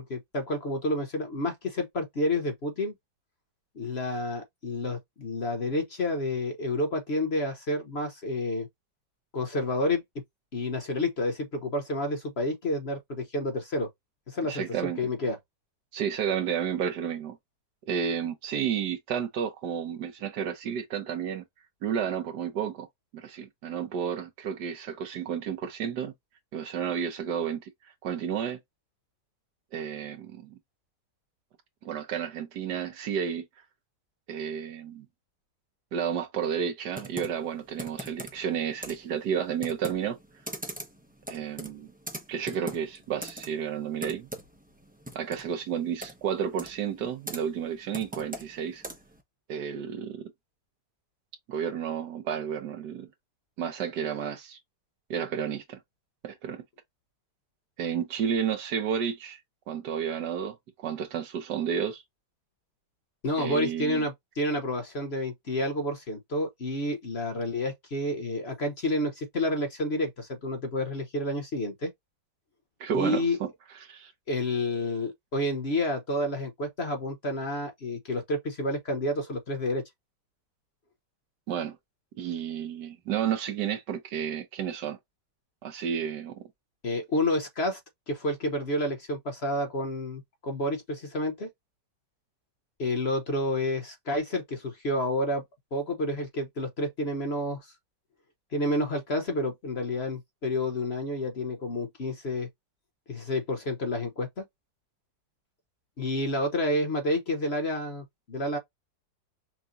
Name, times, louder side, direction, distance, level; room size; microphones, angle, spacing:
voice 1, 0.0-2.9 3.7-8.7 9.3-10.0 10.5-13.9 14.3-15.4 63.2-71.9 72.9-73.4 74.3-79.8 86.8-87.8 88.1-91.5 92.8-95.4 95.7-97.7 98.5-102.5 103.1-104.4 106.0-108.6, left 1 dB, 45° left, 1.1 m, -29 dB
voice 2, 14.5-15.1 15.9-17.4 17.9-21.4 21.8-22.9 23.1-26.1 26.5-27.7 28.0-28.6 29.7-30.6 31.8-33.5 34.3-35.1 35.9-40.2 41.3-41.9 42.3-44.3 45.1-48.8 49.5-50.3 51.5-53.1 53.6-54.6 55.1-55.8 56.2-56.6 57.8-59.4 59.7-62.0 63.4-64.0 72.8-73.5 73.8-74.1 81.5-81.8 82.2-85.0 85.6-86.4, right 8 dB, 75° right, 1.5 m, -31 dB
Computer keyboard, 36.9-49.2, right 1 dB, 10° right, 0.4 m, -42 dB
5.8 x 2.3 x 2.6 m
omnidirectional pair, 1.9 m